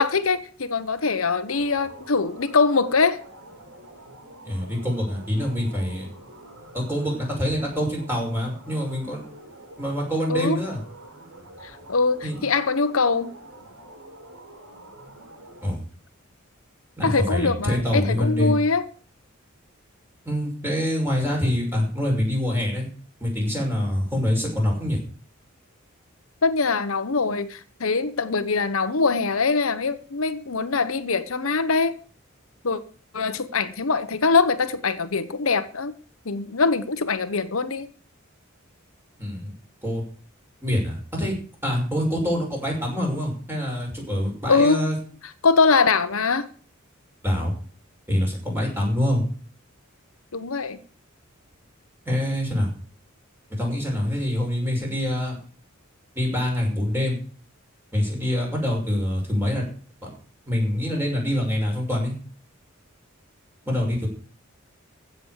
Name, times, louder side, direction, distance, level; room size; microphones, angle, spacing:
voice 1, 0.0-3.2 10.3-10.6 11.6-13.3 17.0-18.8 26.4-31.9 32.6-32.8 33.1-35.9 36.2-37.9 44.5-44.8 45.4-46.5 50.3-50.8, left 4 dB, 80° left, 1.0 m, -22 dB
Random Random, 1.5-15.6, right 1 dB, 80° right, 4.2 m, -46 dB
voice 2, 4.4-6.1 6.7-9.2 9.8-10.8 12.2-12.4 15.6-15.8 17.0-18.6 20.3-22.9 23.2-25.0 39.2-39.5 39.8-40.0 40.6-41.3 41.6-45.0 47.2-47.5 48.1-49.2 52.1-52.7 53.5-55.3 56.2-57.2 57.9-59.7 60.0-60.1 60.5-62.1 63.7-64.1, left 1 dB, 10° right, 5.9 m, -25 dB
15.5 x 6.4 x 8.1 m
head